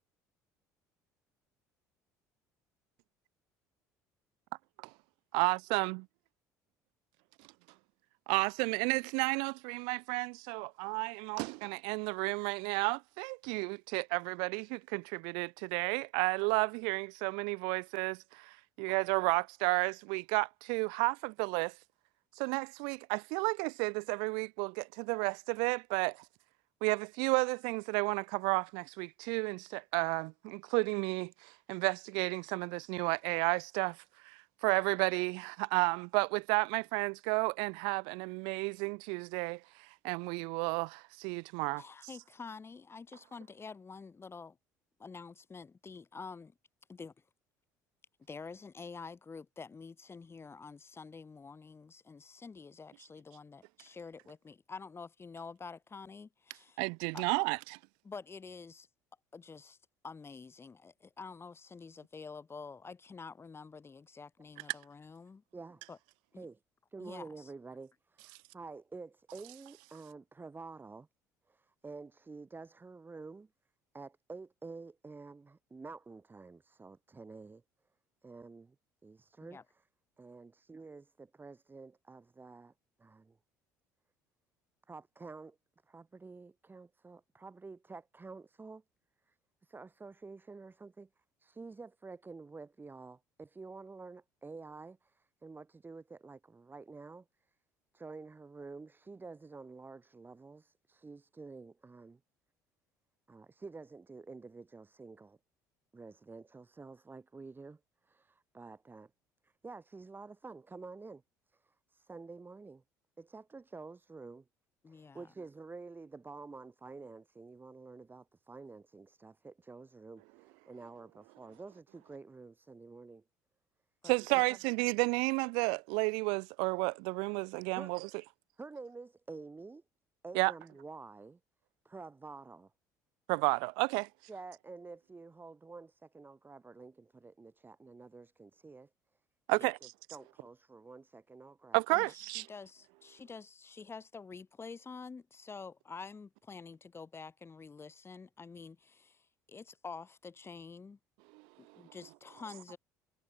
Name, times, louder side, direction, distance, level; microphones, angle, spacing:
voice 1, 5.3-6.0 8.3-21.7 22.4-26.2 26.8-34.0 34.3-39.6 40.0-41.8 56.8-57.8 124.0-128.0 130.3-130.5 133.3-134.1 139.5-139.8 141.7-142.4, right 34 dB, 65° right, 0.4 m, -32 dB
voice 2, 41.7-44.6 45.0-46.5 46.9-47.1 48.3-56.8 57.1-57.2 58.0-58.9 59.3-59.8 60.0-65.4 65.9-66.0 66.3-66.5 67.0-67.5 79.4-79.6 114.8-115.3 124.0-124.5 139.6-139.7 141.9-151.0 151.6-152.8, left 4 dB, 25° left, 7.1 m, -48 dB
voice 3, 65.5-65.8 66.4-66.6 66.9-71.1 71.5-73.5 73.9-77.6 78.2-78.8 79.0-79.8 80.2-82.7 83.0-83.4 84.9-85.6 85.9-88.8 89.3-89.4 89.6-97.3 97.9-102.2 103.3-105.4 105.9-109.1 109.4-111.2 111.5-112.8 113.2-114.5 114.9-123.2 124.3-124.6 127.7-127.9 128.6-129.8 130.2-131.4 131.8-132.7 134.3-138.9 139.6-139.7 140.1-142.1, right 4 dB, 20° right, 5.9 m, -49 dB
figure-of-eight pair, 60°, 9 cm